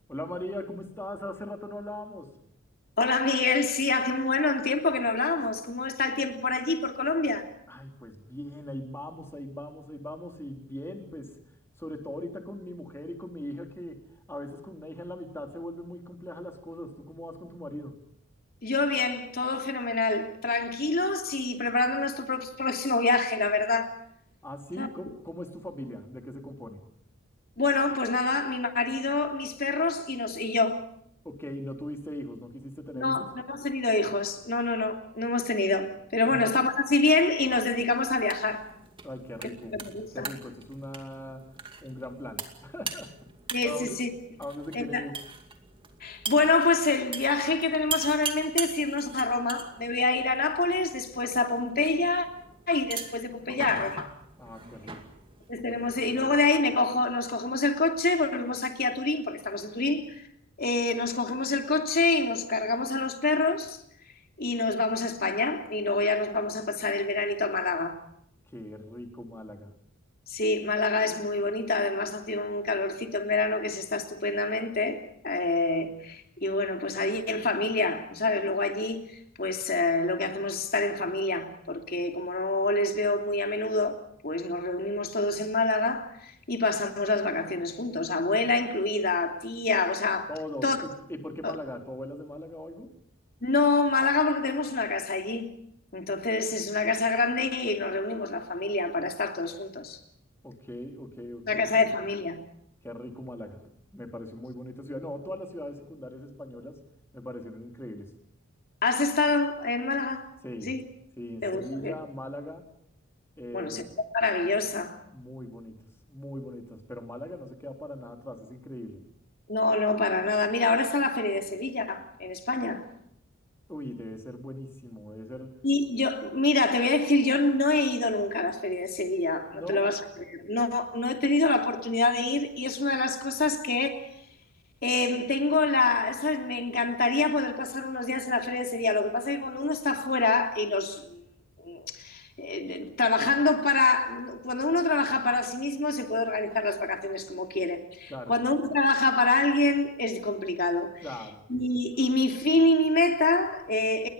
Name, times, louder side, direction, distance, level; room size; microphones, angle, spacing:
voice 1, 0.1-2.3 7.7-11.3 11.8-14.0 14.3-17.9 24.4-26.8 31.2-33.3 36.2-36.5 39.0-39.7 40.1-41.4 41.8-43.1 43.6-44.0 44.4-45.2 54.4-55.0 55.7-56.3 68.5-69.7 90.3-92.9 100.4-101.9 102.8-103.6 103.9-106.8 107.1-108.1 110.4-110.7 111.2-112.6 113.4-113.9 115.1-115.7 116.1-119.0 123.7-125.5 129.5-129.9 148.1-148.3 151.0-151.4, left 1 dB, 10° left, 3.9 m, -40 dB
voice 2, 3.0-7.5 18.6-23.9 24.8-24.9 27.6-30.8 32.9-38.7 39.7-40.3 43.5-44.1 44.7-45.1 46.0-52.3 52.7-54.1 55.5-60.3 60.6-63.8 64.4-68.0 70.3-84.0 84.2-90.3 90.6-90.8 91.4-91.6 93.4-95.5 95.9-100.0 101.5-102.4 108.8-110.3 110.7-110.8 111.4-111.9 113.5-113.8 114.1-115.0 119.5-122.8 125.6-130.0 130.3-134.0 134.8-141.2 141.6-151.0 151.5-154.1, left 3 dB, 45° left, 3.0 m, -26 dB
sound 1, 37.4-56.2, right 5 dB, 25° right, 2.4 m, -41 dB
30.0 x 21.5 x 5.5 m
head